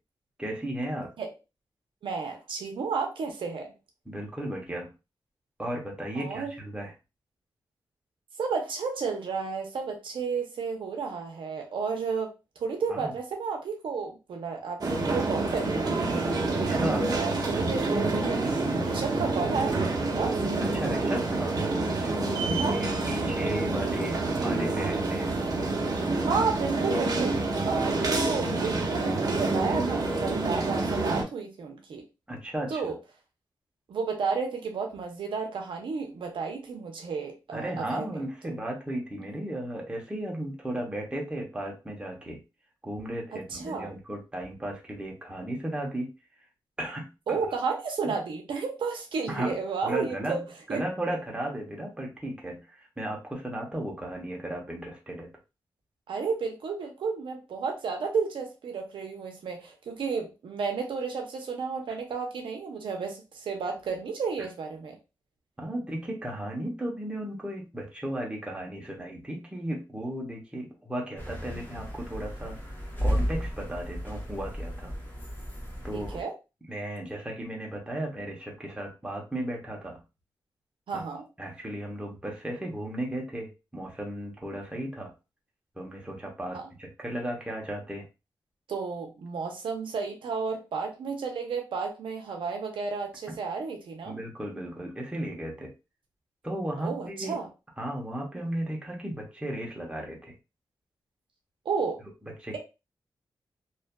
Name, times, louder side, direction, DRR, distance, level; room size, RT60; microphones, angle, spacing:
voice 1, 0.4-1.1 4.1-4.9 5.6-6.9 12.9-13.1 16.5-17.1 20.6-25.4 32.3-32.9 37.5-42.4 42.8-46.1 46.8-47.4 48.0-48.1 49.3-55.3 65.6-75.0 75.8-76.2 76.7-80.0 80.9-81.0 81.4-85.1 85.8-88.0 93.3-93.4 94.0-95.7 96.4-97.4 97.8-100.3 102.4-102.6, right 1 dB, 10° right, -1 dB, 0.9 m, -35 dB
voice 2, 2.0-3.7 6.1-6.5 8.4-12.3 12.6-16.8 17.2-18.4 18.8-20.5 22.6-22.8 26.2-32.0 32.7-32.9 33.9-38.2 43.5-43.9 47.3-50.4 50.7-50.8 56.1-65.0 75.9-76.3 80.9-81.2 86.5-86.6 88.7-94.1 96.8-97.5 101.7-102.0, right 5 dB, 80° right, 3 dB, 0.5 m, -32 dB
sound 1, 14.8-31.2, right 2 dB, 50° right, 0.8 m, -27 dB
sound 2, 71.2-76.2, equal, 20° left, 1.0 m, -33 dB
2.6 x 2.4 x 2.2 m, 0.28 s
cardioid pair, 80°, 8 cm